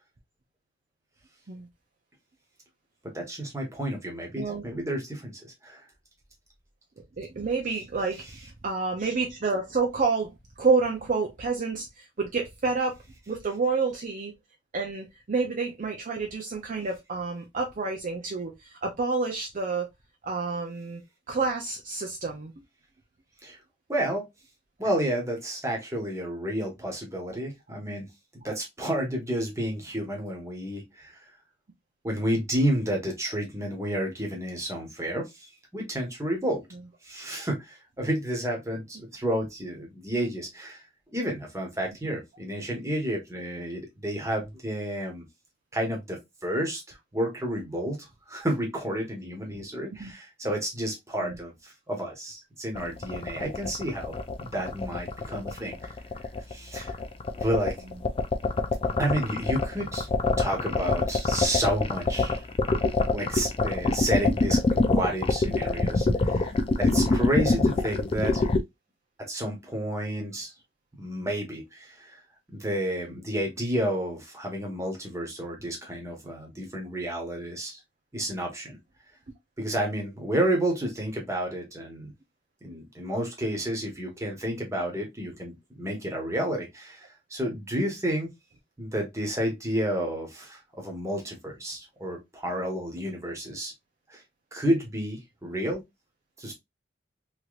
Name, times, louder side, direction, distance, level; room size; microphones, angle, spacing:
voice 1, 3.1-5.8 23.4-23.6 23.9-24.3 24.8-28.1 28.3-31.2 32.0-36.6 37.0-40.8 41.1-45.2 45.7-54.1 54.4-55.9 56.5-57.0 57.4-57.7 59.0-60.1 60.4-62.4 63.1-68.5 69.2-70.5 71.0-72.2 72.5-77.8 78.1-78.8 79.6-82.1 82.6-88.3 88.8-93.7 94.1-94.2 94.5-95.8 96.4-96.5, right 1 dB, 15° right, 1.1 m, -31 dB
voice 2, 7.2-13.0 13.3-14.3 14.7-19.9 20.2-21.0 21.3-22.5 42.0-42.2 49.5-49.6 50.0-50.1 51.2-51.4 57.9-58.0 67.6-67.8 80.3-80.5, right 4 dB, 45° right, 0.6 m, -29 dB
sound 1, 52.8-68.6, left 3 dB, 30° left, 0.4 m, -25 dB
3.2 x 2.9 x 2.4 m
head